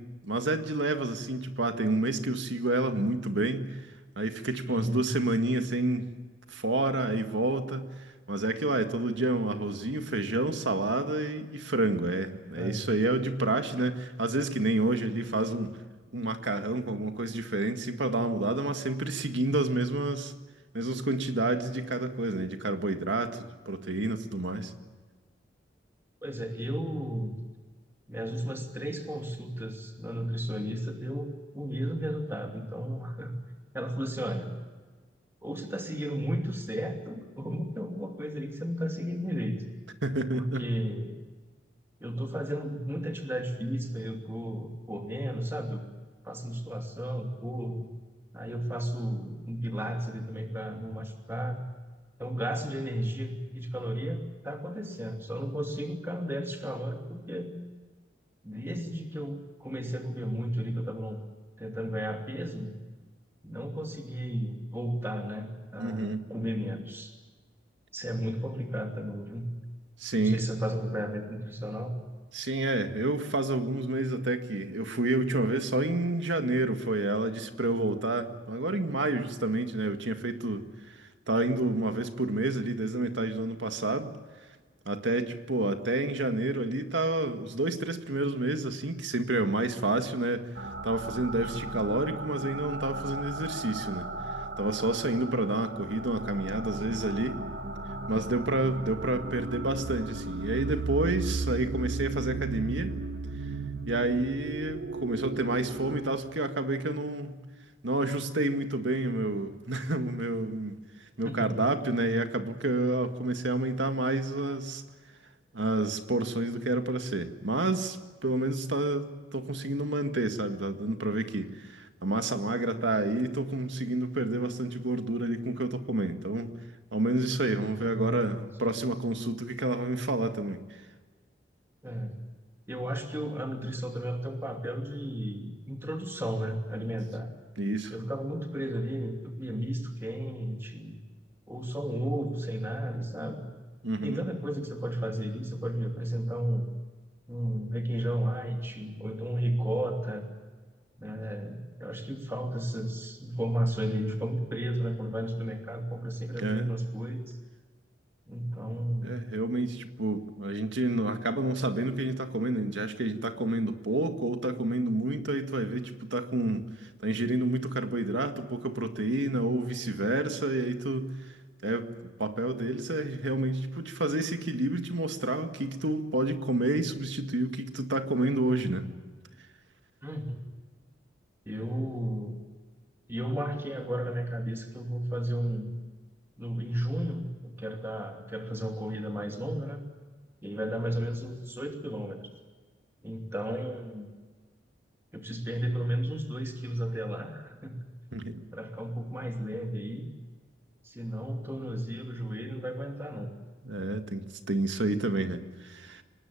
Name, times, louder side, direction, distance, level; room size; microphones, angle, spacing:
voice 1, 0.0-3.8 4.2-6.1 6.5-15.7 16.1-20.3 20.7-24.7 40.0-40.6 65.8-66.3 70.0-70.5 72.3-81.0 81.3-84.1 84.9-90.5 90.8-94.1 94.6-97.4 98.1-103.0 103.9-107.4 107.8-110.8 111.2-114.8 115.5-118.0 118.2-126.5 126.9-130.6 137.6-138.0 143.8-144.2 156.4-156.7 159.0-171.1 171.6-171.9 172.2-178.9 198.1-198.5 203.6-206.0, right 2 dB, 80° right, 1.9 m, -29 dB
voice 2, 4.7-5.0 12.5-12.9 26.2-27.3 28.1-33.3 33.7-34.6 35.4-39.6 40.3-41.2 42.0-45.8 46.2-47.9 48.3-51.6 52.2-57.5 58.4-61.2 61.6-62.7 63.4-67.1 67.9-69.5 70.1-71.9 91.4-91.5 111.2-111.6 127.6-128.4 131.8-132.2 132.7-137.3 137.9-141.0 141.5-143.4 144.0-146.7 147.3-150.3 151.0-157.4 158.3-159.1 180.0-180.4 181.5-182.4 183.1-185.8 186.4-189.8 190.4-192.2 193.0-194.1 195.1-197.9 198.5-200.0 200.8-203.3, equal, 15° right, 2.8 m, -33 dB
sound 1, 90.5-106.0, right 3 dB, 55° right, 1.6 m, -36 dB
24.5 x 19.5 x 8.5 m
head